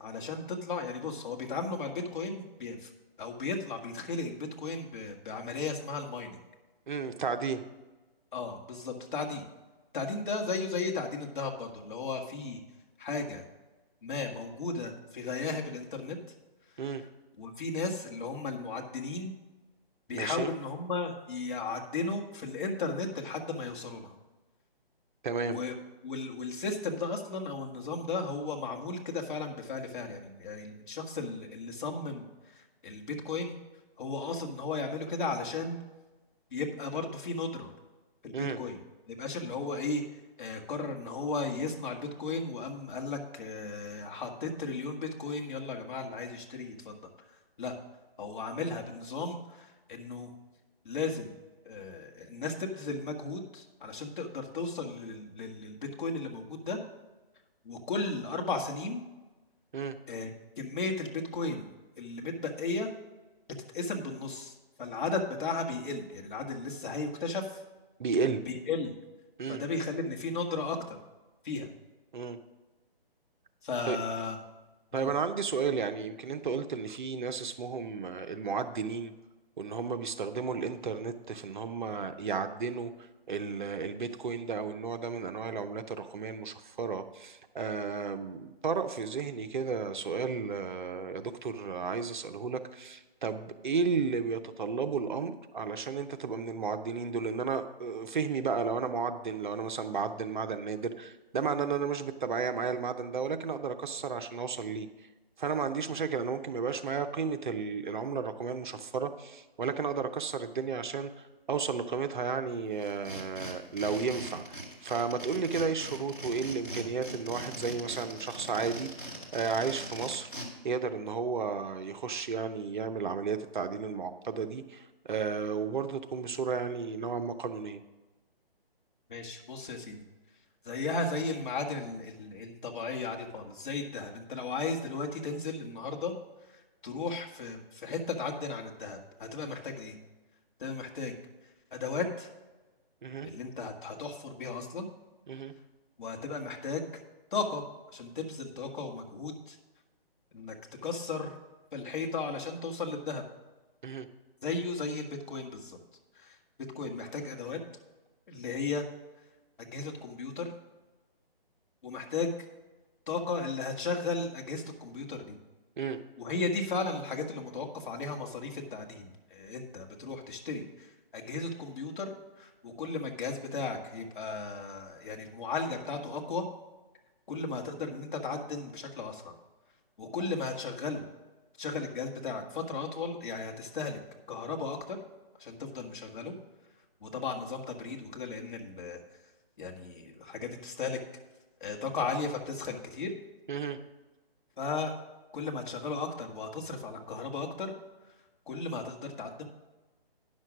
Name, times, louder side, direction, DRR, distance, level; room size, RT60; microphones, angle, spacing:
voice 1, 0.0-2.9 3.2-6.4 8.3-9.4 9.9-12.6 13.0-13.4 14.0-16.2 16.8-16.9 17.4-19.4 20.1-24.2 25.4-25.7 26.0-32.2 32.5-33.6 34.0-35.8 36.5-37.7 38.2-38.8 39.1-40.0 40.4-47.0 47.3-47.7 48.2-50.3 50.8-51.4 51.6-56.8 57.6-59.0 60.1-61.7 62.0-62.9 63.7-67.6 68.5-68.9 69.5-71.0 71.4-71.7 73.6-74.4 74.9-75.1 129.1-130.0 130.6-136.1 136.8-140.0 140.6-141.1 141.7-142.3 143.2-144.9 146.0-146.8 147.3-147.6 147.9-149.6 150.3-150.5 150.8-151.4 151.7-153.2 154.4-155.8 156.1-156.4 156.7-157.6 158.3-158.8 159.7-160.5 161.8-162.3 163.1-165.3 166.2-176.5 177.3-179.3 180.0-181.0 181.6-184.0 184.3-185.0 185.4-186.3 187.0-189.0 189.6-191.0 191.6-193.1 194.6-194.9 195.3-197.7 198.5-199.4, left 4 dB, 55° left, 0 dB, 1.7 m, -35 dB
voice 2, 6.9-7.6 16.8-17.0 20.1-20.5 25.2-25.6 38.3-38.6 59.7-60.0 68.0-68.4 69.4-69.6 72.1-72.4 73.9-74.0 74.9-79.1 79.6-104.9 105.4-111.1 111.5-120.3 120.6-127.8 143.0-143.3 145.3-145.5 153.8-154.1 165.8-166.0 193.5-193.8, right 5 dB, 50° right, 9 dB, 0.7 m, -33 dB
sound 1, 112.8-120.5, right 1 dB, 5° left, 0.6 m, -41 dB
10.0 x 6.3 x 6.1 m, 1.2 s
hypercardioid pair, 160°, 30 cm